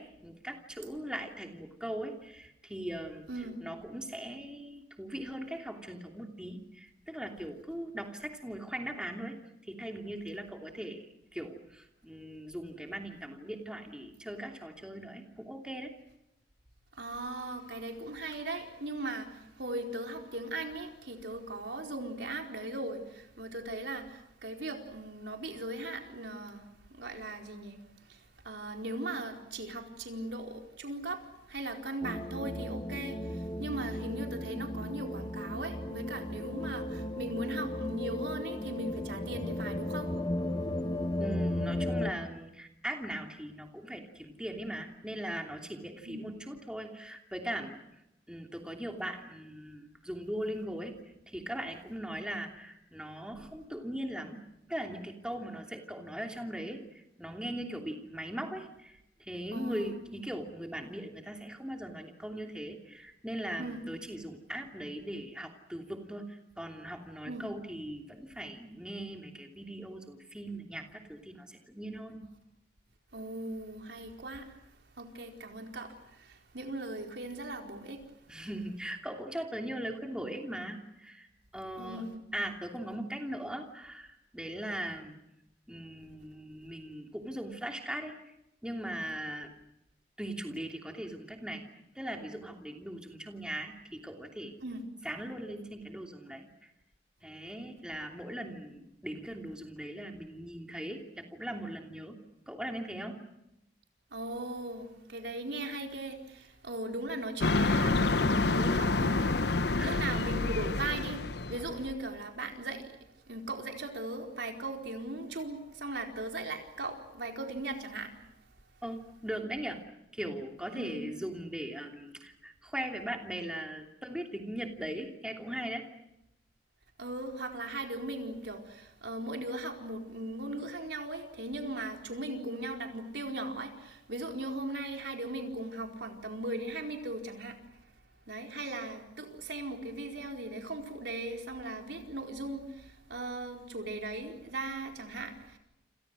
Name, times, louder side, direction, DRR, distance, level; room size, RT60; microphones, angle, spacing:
voice 1, 0.0-3.2 3.6-9.4 9.7-11.1 11.3-15.9 41.2-47.8 48.3-51.0 51.3-54.4 54.7-72.2 78.3-81.3 81.5-82.0 82.3-85.2 85.7-88.1 88.6-89.5 90.2-91.6 91.9-94.6 95.0-96.5 97.2-102.2 102.4-103.2 109.8-110.0 118.8-119.8 120.1-125.8, right 1 dB, 5° right, 2 dB, 2.9 m, -40 dB
voice 2, 3.3-3.6 16.9-40.1 46.1-46.5 59.5-60.1 63.6-63.8 67.3-67.5 73.1-74.6 75.0-78.0 81.8-82.2 94.6-94.8 104.1-109.3 109.8-111.2 111.5-113.0 113.3-118.1 120.7-121.1 127.0-137.8 138.3-145.6, right 2 dB, 85° right, 3 dB, 4.4 m, -38 dB
sound 1, 32.0-42.1, left 1 dB, 25° left, 1.2 m, -35 dB
sound 2, 107.4-111.9, left 3 dB, 70° left, 0.9 m, -28 dB
29.0 x 27.5 x 6.4 m, 0.83 s
head